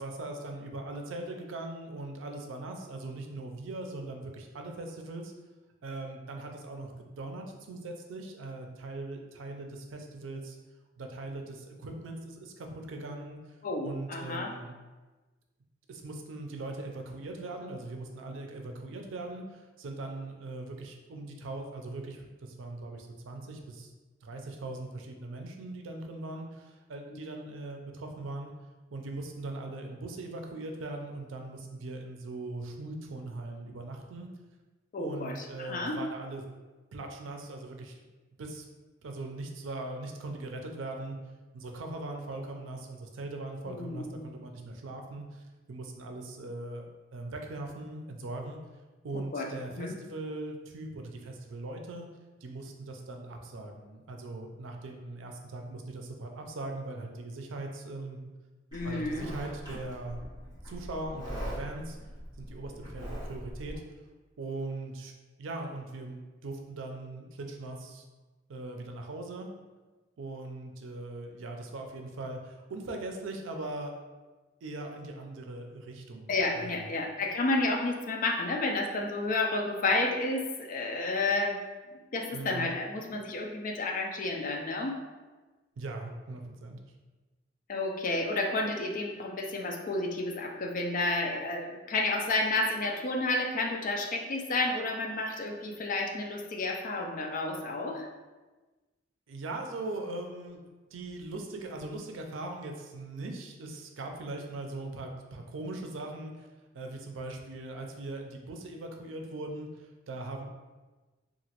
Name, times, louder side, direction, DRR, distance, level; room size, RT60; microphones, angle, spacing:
voice 1, 0.0-5.3 5.8-10.6 11.0-13.4 13.8-14.7 15.9-23.9 24.2-28.5 28.9-34.3 35.0-36.4 36.9-38.0 38.4-38.6 39.0-41.2 41.5-45.4 45.7-46.9 47.1-48.6 49.0-52.1 52.4-58.3 58.8-60.2 60.6-62.0 62.4-63.8 64.4-65.1 65.4-68.0 68.5-69.5 70.2-73.9 74.6-76.9 82.3-82.7 85.8-86.8 99.3-106.5 106.7-110.4, right 2 dB, 85° right, 3 dB, 0.4 m, -40 dB
voice 2, 13.6-14.5 27.1-27.5 34.9-36.0 43.7-44.1 49.1-49.5 49.7-49.9 58.7-59.3 76.3-81.6 82.1-85.0 87.7-98.1, left 2 dB, 45° left, 2 dB, 0.4 m, -31 dB
Livestock farm animals working animals, 58.7-63.8, equal, 25° right, 1.4 m, -41 dB
2.9 x 2.5 x 2.8 m, 1.2 s
head